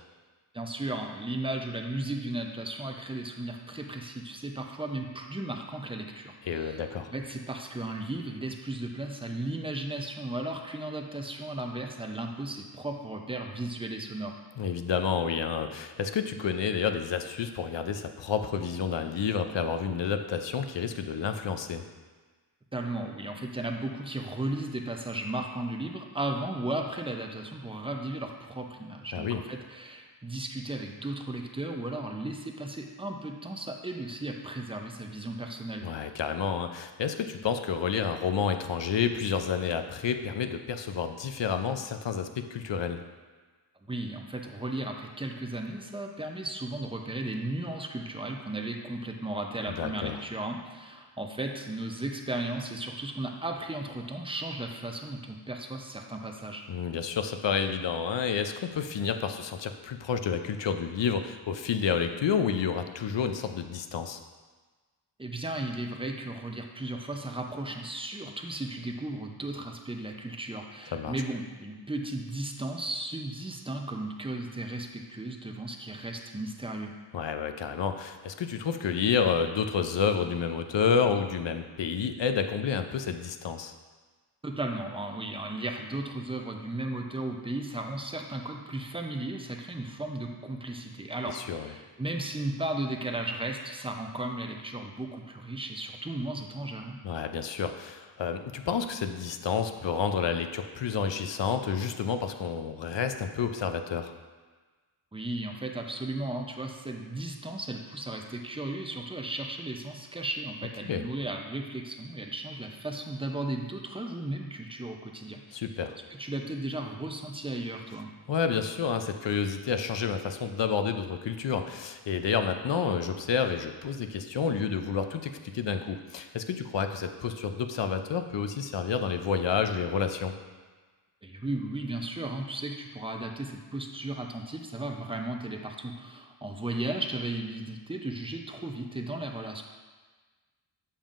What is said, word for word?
Bien sûr, l'image ou la musique d'une adaptation a créé des souvenirs très précis, tu sais, parfois même plus marquants que la lecture. Et euh, En d'accord. fait, c'est parce qu'un livre laisse plus de place à l'imagination, alors qu'une adaptation, à l'inverse, elle impose ses propres repères visuels et sonores. Évidemment, oui, hein. Est-ce que tu connais d'ailleurs des astuces pour garder sa propre vision d'un livre après avoir vu une adaptation qui risque de l'influencer? Totalement, oui. En fait, il y en a beaucoup qui relisent des passages marquants du livre avant ou après l'adaptation pour raviver leur propre image. Ah Donc, en oui. fait, discuter avec d'autres lecteurs ou alors laisser passer un peu de temps, ça aide aussi à préserver sa vision personnelle. Ouais, carrément, hein. Et est-ce que tu penses que relire un roman étranger plusieurs années après permet de percevoir différemment certains aspects culturels? Oui, en fait, relire après quelques années, ça permet souvent de repérer des nuances culturelles qu'on avait complètement ratées à la première D'accord. lecture, hein. En fait, nos expériences et surtout ce qu'on a appris entre-temps changent la façon dont on perçoit certains passages. Hmm, bien sûr, ça paraît évident, hein. Et est-ce qu'on peut finir par se sentir plus proche de la culture du livre au fil des relectures ou il y aura toujours une sorte de distance? Eh bien, il est vrai que relire plusieurs fois, ça rapproche, hein, surtout si tu découvres d'autres aspects de la culture. Ça Mais marche. bon, une petite distance subsiste, hein, comme une curiosité respectueuse devant ce qui reste mystérieux. Ouais, ouais, carrément. Est-ce que tu trouves que lire euh, d'autres œuvres du même auteur ou du même pays aide à combler un peu cette distance? Totalement, hein, oui, hein, lire d'autres œuvres du même auteur ou pays, ça rend certains codes plus familiers, ça crée une forme de complicité. C'est Alors, sûr, ouais. même si une part de décalage reste, ça rend quand même la lecture beaucoup plus riche et surtout moins étrangère, hein. Ouais, bien sûr. Euh, tu penses que cette distance peut rendre la lecture plus enrichissante, justement parce qu'on reste un peu observateur? Oui, en fait, absolument, hein, tu vois, cette distance, elle pousse à rester curieux et surtout à chercher les sens cachés. En fait, Ok, elle nourrit la réflexion et elle change la façon d'aborder d'autres œuvres ou même culture au quotidien. super. Est-ce que tu l'as peut-être déjà ressenti ailleurs, toi? Ouais, bien sûr, hein, cette curiosité a changé ma façon d'aborder d'autres cultures. Et d'ailleurs maintenant, euh, j'observe et je pose des questions au lieu de vouloir tout expliquer d'un coup. Est-ce que tu crois que cette posture d'observateur peut aussi servir dans les voyages ou les relations? Et oui, oui, oui, bien sûr, hein, tu sais que tu pourras adapter cette posture attentive, ça va vraiment t'aider partout. En voyage, tu vas éviter de juger trop vite et dans les relations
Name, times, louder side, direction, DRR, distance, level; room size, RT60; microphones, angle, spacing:
voice 1, 0.5-14.3 22.7-35.9 43.9-56.6 65.2-76.9 84.4-97.0 105.1-115.6 116.1-118.1 131.2-139.6, right 2 dB, 10° right, 3 dB, 0.5 m, -35 dB
voice 2, 6.4-7.1 14.6-21.8 29.1-29.4 35.8-43.0 49.7-50.2 56.7-64.2 70.9-71.2 77.1-83.7 91.3-91.7 97.0-104.1 110.8-111.1 115.5-116.0 118.3-130.3, left 7 dB, 60° left, 8 dB, 0.5 m, -30 dB
6.9 x 5.5 x 2.5 m, 1.4 s
wide cardioid pair, 65°, 49 cm